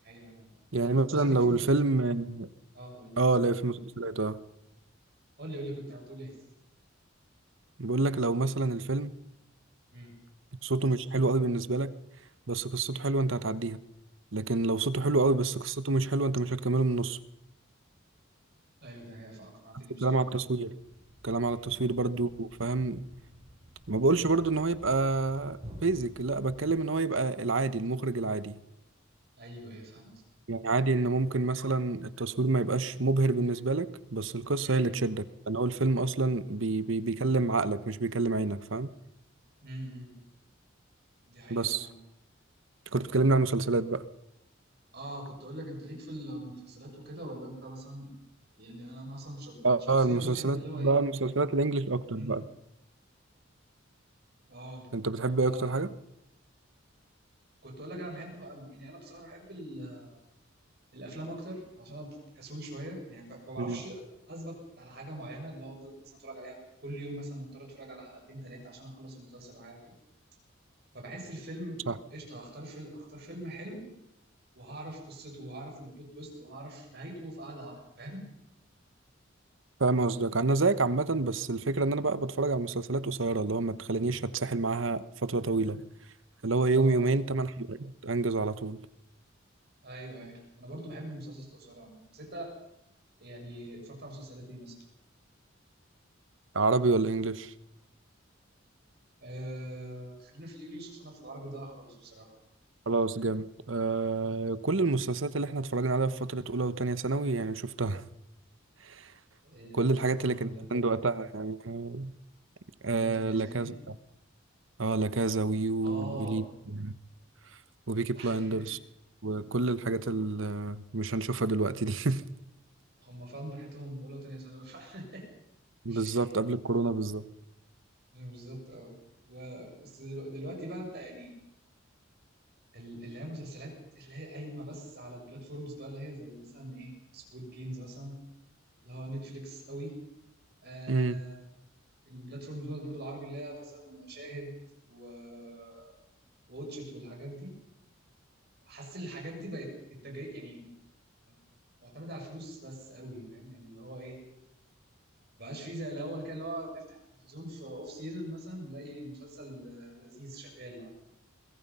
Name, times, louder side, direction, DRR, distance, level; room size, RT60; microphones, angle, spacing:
voice 1, 0.0-0.5 1.0-1.9 2.7-3.1 5.4-6.3 9.9-10.1 12.9-13.1 18.8-20.2 21.5-21.9 29.4-30.2 34.6-34.9 39.6-40.1 41.3-41.9 44.9-48.1 48.5-50.9 52.1-52.3 54.5-55.8 57.6-60.2 60.9-69.9 70.9-73.9 74.5-78.4 86.7-87.1 89.8-92.5 93.2-94.8 99.2-102.3 109.4-110.6 112.9-113.8 115.8-116.4 118.1-118.7 123.0-125.3 125.9-126.3 128.1-128.9 129.3-131.3 132.7-138.2 138.8-140.0 140.6-141.4 142.1-144.5 144.9-145.9 146.5-147.5 148.7-150.7 151.3-151.4 151.8-154.2 155.4-160.9, right 1 dB, 55° right, 1 dB, 6.6 m, -43 dB
voice 2, 0.7-2.5 3.2-4.4 7.8-9.1 10.6-11.9 12.5-13.8 14.3-17.2 20.0-20.7 21.2-23.0 23.9-28.6 30.5-38.9 41.5-41.9 42.9-44.0 49.6-52.4 54.9-55.9 63.6-63.8 71.9-72.0 79.8-85.8 86.4-88.8 96.5-97.5 102.9-108.0 108.8-109.1 109.7-112.1 112.8-113.7 114.8-116.9 117.9-118.8 119.2-122.2 125.8-127.2 140.9-141.2, right 3 dB, 75° right, 14 dB, 1.1 m, -28 dB
Thump thud, 20.7-26.9, equal, 30° right, 7.1 m, -51 dB
25.0 x 22.0 x 5.6 m, 0.82 s
head